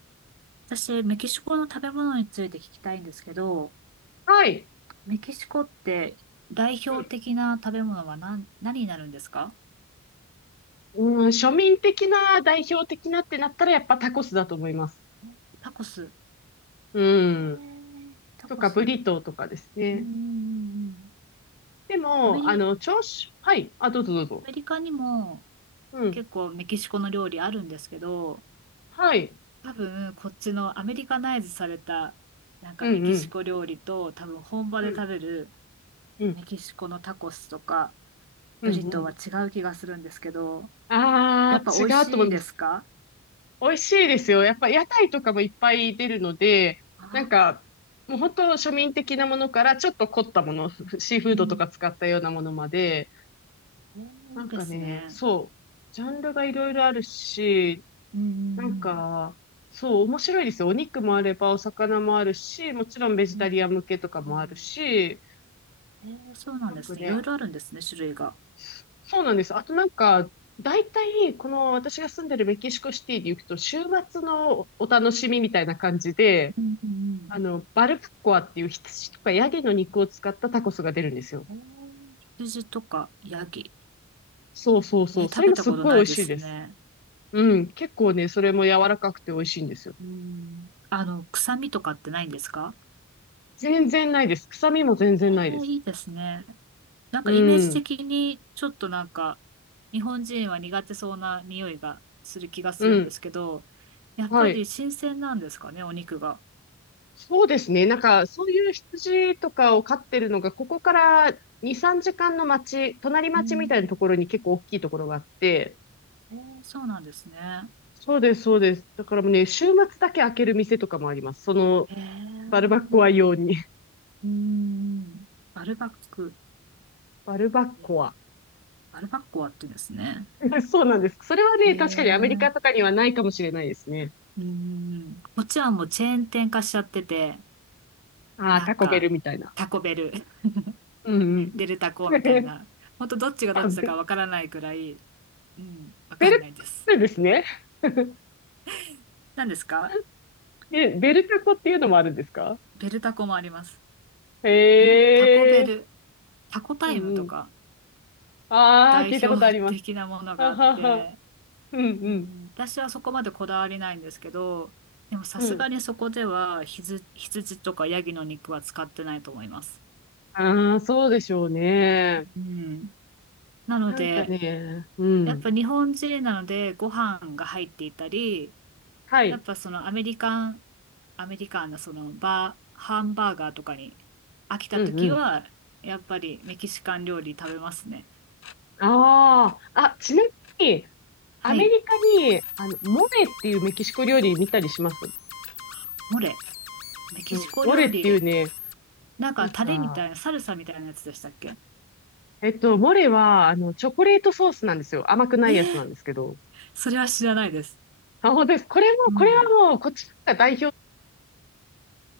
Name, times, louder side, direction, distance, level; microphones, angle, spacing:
voice 1, 0.7-3.7 5.1-6.2 6.5-9.5 15.2-15.4 15.6-16.1 17.4-18.1 18.4-18.9 19.9-21.1 22.2-22.6 24.4-25.4 26.1-28.4 29.6-32.1 32.6-35.5 36.3-37.9 38.6-40.7 41.5-42.8 47.0-47.3 51.3-51.6 53.9-55.2 58.1-59.0 63.3-63.6 64.1-64.6 66.0-68.3 76.6-77.4 81.5-83.7 85.1-86.7 90.0-92.7 95.2-96.6 97.1-99.4 99.9-102.0 102.2-103.6 104.2-106.4 113.3-113.9 116.3-117.7 121.9-123.0 124.2-125.3 125.6-126.3 128.9-130.3 131.7-132.5 134.4-137.4 138.5-139.0 139.6-140.8 141.6-142.6 143.0-145.0 145.6-146.5 148.7-149.0 149.4-149.9 152.7-153.7 154.8-155.8 156.5-157.5 158.9-161.2 162.0-164.7 165.1-169.7 172.4-172.9 173.7-174.3 175.3-178.5 179.3-180.6 181.2-183.9 184.5-185.5 185.8-188.0 191.4-191.7 195.7-195.8 196.1-196.4 197.1-198.2 199.2-201.6 205.4-205.8 206.5-207.7 209.1-209.4, right 5 dB, 75° right, 0.7 m, -29 dB
voice 2, 4.3-4.6 10.9-14.9 16.9-17.6 18.5-20.1 21.9-24.4 25.9-26.2 29.0-29.3 32.8-33.3 34.8-35.0 36.2-36.3 38.6-39.1 40.9-42.4 43.6-46.7 47.1-47.6 48.1-53.0 54.4-55.5 55.9-57.8 58.6-59.3 59.8-65.2 67.0-67.2 69.1-70.3 70.6-76.5 77.3-78.0 78.2-81.5 84.6-86.4 87.3-89.8 93.6-95.6 97.2-97.8 102.8-103.1 104.3-104.6 107.3-111.4 111.6-115.7 118.1-118.8 119.1-121.9 122.5-123.6 127.3-128.1 130.4-134.1 138.4-139.5 141.1-141.5 142.1-142.5 143.6-143.8 146.2-146.4 146.9-148.2 149.9-150.0 150.7-152.6 154.4-155.7 156.9-157.3 158.5-159.7 160.4-161.0 161.7-162.3 165.4-165.6 170.3-172.3 173.9-175.4 179.1-179.4 184.7-185.2 188.8-190.3 190.6-190.8 191.4-195.1 197.3-198.5 199.4-200.0 202.4-205.9 206.2-206.4 208.2-210.7, left 5 dB, 50° left, 0.6 m, -21 dB
sound 1, 186.4-186.5 187.4-187.6 188.4-188.6 188.9-189.0 189.4-189.6 190.4-190.8 191.4-191.6 192.4-192.5 193.3-193.5 194.4-194.5 195.4-195.5 196.4-196.5 197.4-197.5 198.4-198.5 199.4-199.5 200.0-200.1 200.4-200.5 201.4-201.6, left 8 dB, 70° left, 3.0 m, -48 dB
sound 2, 191.9-198.7, left 11 dB, 85° left, 3.1 m, -39 dB
head